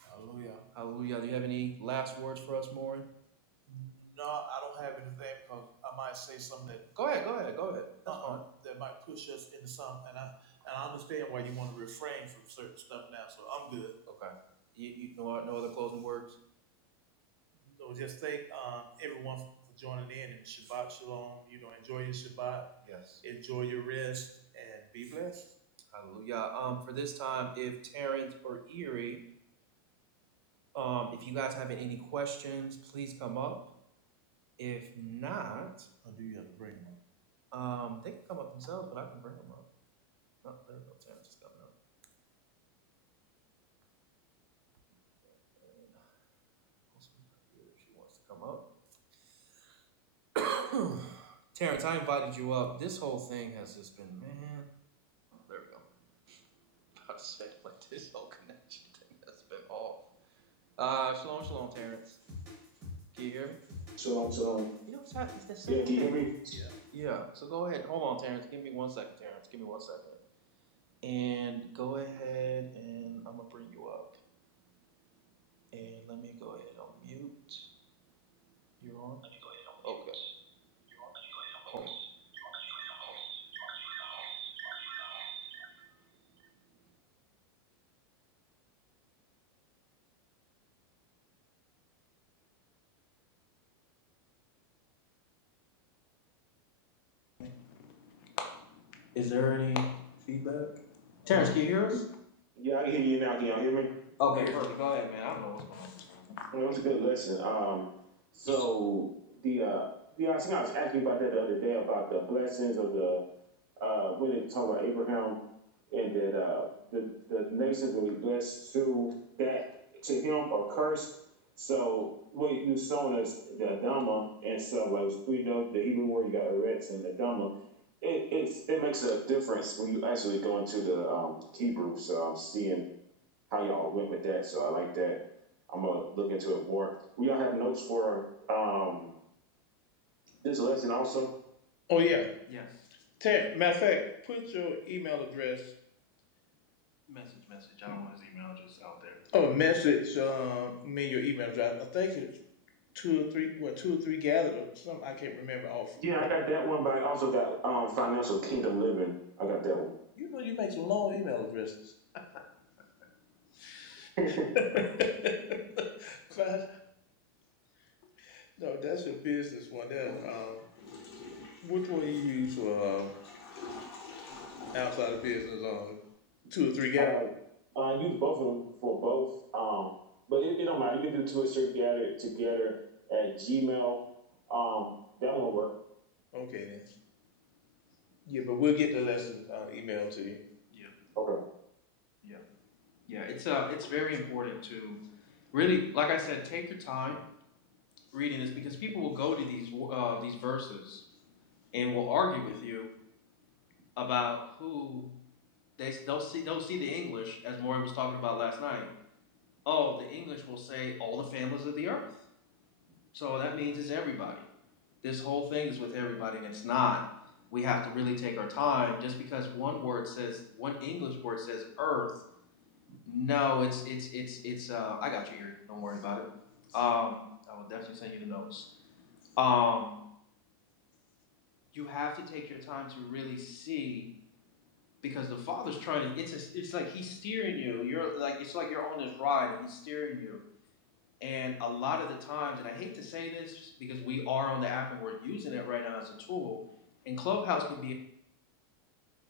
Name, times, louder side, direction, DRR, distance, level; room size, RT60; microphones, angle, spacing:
voice 1, 0.0-3.1 3.7-14.4 14.8-16.4 17.8-19.5 19.8-24.3 24.5-25.5 25.9-29.2 30.7-33.7 34.6-37.0 37.5-39.6 40.4-41.7 45.6-45.9 47.5-48.6 50.3-54.7 55.5-55.8 56.3-56.4 57.0-58.4 58.7-58.8 59.5-60.0 60.8-62.2 63.2-63.6 64.9-66.2 66.5-70.2 71.0-74.0 75.7-77.7 78.8-80.3 80.9-85.9, right 8 dB, 85° right, 7 dB, 0.4 m, -39 dB
sound 1, 61.4-67.0, left 3 dB, 25° right, 1.1 m, -45 dB
voice 2, 64.0-64.7 65.7-66.5 101.9-102.0 102.6-103.9 106.5-107.8 108.3-109.1 109.4-109.8 110.2-113.2 113.8-115.3 115.9-116.7 116.9-119.1 119.4-119.6 120.0-121.1 121.6-122.1 122.3-127.5 128.0-132.8 133.5-135.1 135.7-136.9 137.2-138.2 138.5-139.1 140.4-141.3 156.0-159.1 159.4-159.9 164.2-164.5 177.0-177.3 177.7-179.3 179.5-179.9 180.3-182.7 183.1-184.0 184.5-185.7 191.3-191.4, right 2 dB, 65° right, 0 dB, 0.9 m, -31 dB
voice 3, 97.4-98.5 98.9-100.8 101.2-102.0 104.2-106.5 108.4-108.7 141.9-142.7 143.2-145.7 147.1-152.3 152.9-156.0 160.2-162.5 163.5-166.8 168.2-170.6 171.6-173.1 174.7-176.0 176.5-177.2 186.3-186.8 188.3-190.4 190.7-190.9 192.2-192.4 193.1-195.0 195.5-197.3 198.1-201.0 201.7-202.9 204.0-205.2 205.8-208.9 209.7-212.1 213.1-214.4 215.0-217.2 217.5-222.2 223.1-226.3 226.7-228.7 229.3-230.0 231.7-234.1 235.0-240.4 241.2-246.6 247.1-247.9, left 6 dB, 60° left, 5 dB, 0.5 m, -33 dB
Water / Toilet flush, 169.9-176.1, left 3 dB, 85° left, 0.8 m, -48 dB
4.8 x 2.0 x 2.4 m, 0.73 s
supercardioid pair, 155°, 13 cm